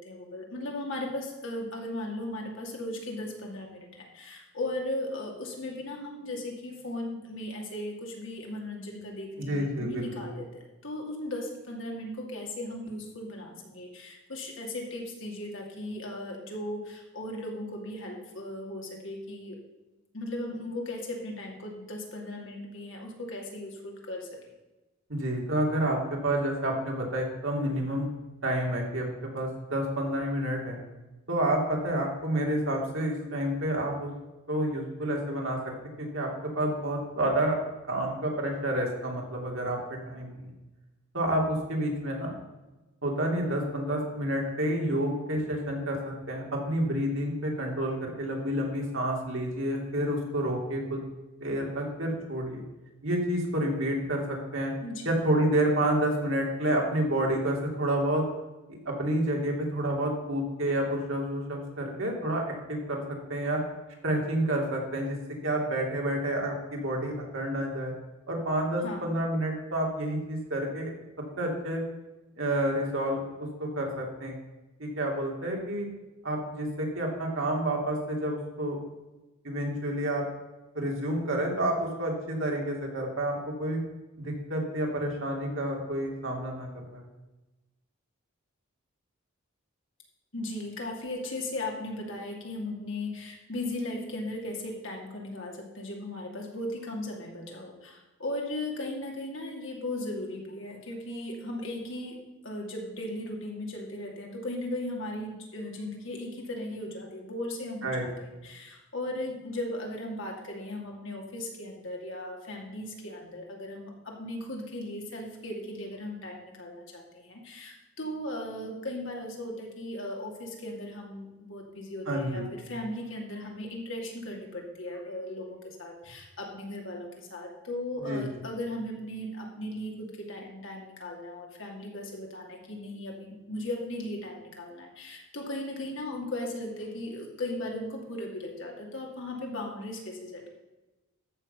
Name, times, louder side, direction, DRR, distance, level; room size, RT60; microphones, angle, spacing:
voice 1, 0.0-19.6 20.1-24.3 54.8-55.2 68.8-69.1 90.3-102.2 102.4-140.5, left 1 dB, 60° left, 0 dB, 2.6 m, -37 dB
voice 2, 9.4-10.3 25.1-28.1 28.4-30.8 31.3-34.1 34.5-36.3 36.6-37.6 37.9-39.8 40.1-40.5 41.1-42.3 43.0-51.0 51.4-52.6 53.0-54.7 55.0-58.3 58.7-63.0 63.3-63.6 64.0-65.2 65.4-67.9 68.3-70.9 71.4-71.8 72.4-74.3 74.8-75.9 76.2-78.8 79.4-80.2 80.7-83.3 83.6-83.8 84.2-87.0 107.8-108.0 122.1-122.5 128.0-128.4, right 1 dB, 65° right, -1 dB, 2.9 m, -29 dB
13.5 x 7.5 x 5.5 m, 1.1 s
head